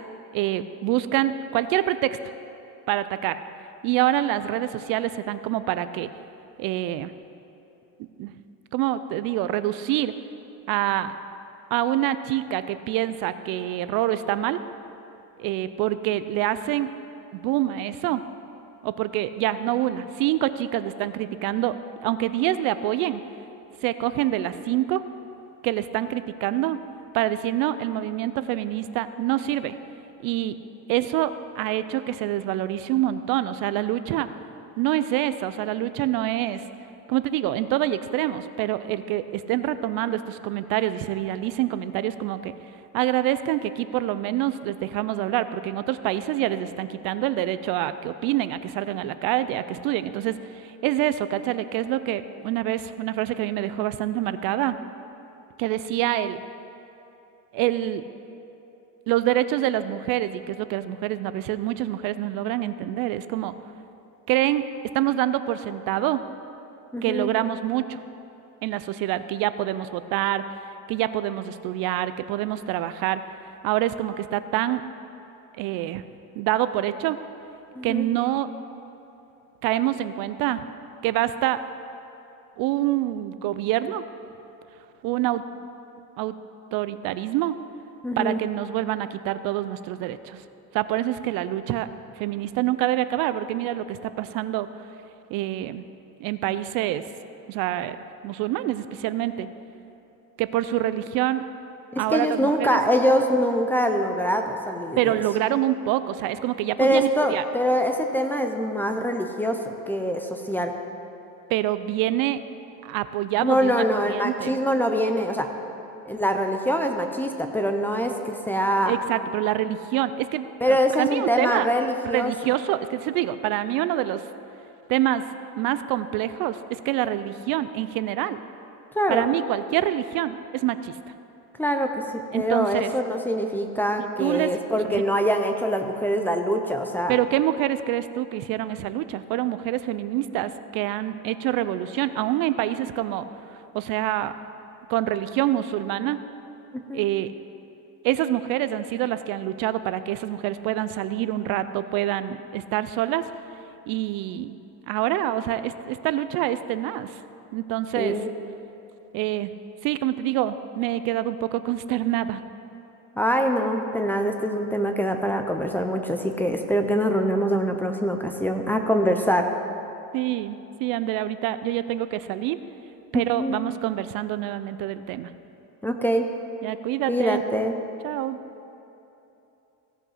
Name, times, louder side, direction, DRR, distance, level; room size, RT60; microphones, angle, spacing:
voice 1, 0.3-2.2 2.9-3.4 3.8-6.1 6.6-7.1 8.2-8.3 8.7-10.1 10.7-11.1 11.7-14.6 15.4-16.9 17.3-18.2 18.8-23.2 23.8-25.0 25.6-26.8 27.1-29.7 30.2-30.6 30.9-34.3 34.8-36.6 37.1-42.5 42.9-54.8 55.6-56.4 57.5-58.0 59.1-63.5 64.3-64.6 64.9-66.2 67.0-68.0 68.6-70.4 70.9-73.2 73.6-74.8 75.6-76.1 76.4-77.2 77.8-78.5 79.6-80.6 81.0-81.6 82.6-84.0 85.0-85.4 86.2-86.3 86.7-87.5 88.2-90.4 90.7-91.9 92.2-94.7 95.3-95.8 96.2-97.0 97.5-98.0 98.2-99.5 100.4-101.4 102.0-102.8 105.0-107.4 111.5-112.4 112.8-114.6 118.9-121.7 122.1-124.2 124.9-125.2 125.6-128.4 129.1-131.0 132.3-132.9 134.0-134.5 134.8-134.9 137.1-143.3 143.5-144.3 144.9-146.2 146.9-147.3 148.0-153.3 153.9-154.6 154.9-157.2 157.5-158.2 159.1-159.5 159.8-162.4 170.1-172.6 173.1-175.3 176.6-177.4 178.0-178.4, right 14 dB, 65° right, 13 dB, 0.5 m, -26 dB
voice 2, 66.9-67.3 77.7-78.1 88.0-88.4 101.9-105.2 106.8-110.7 113.4-115.5 116.1-119.0 120.6-122.3 128.9-129.3 131.6-137.2 146.7-147.0 158.0-158.3 163.2-169.5 173.1-173.6 175.8-176.3 177.1-177.8, equal, 5° left, 4 dB, 0.5 m, -24 dB
16.0 x 5.5 x 5.7 m, 2.9 s
cardioid pair, 140°, 37 cm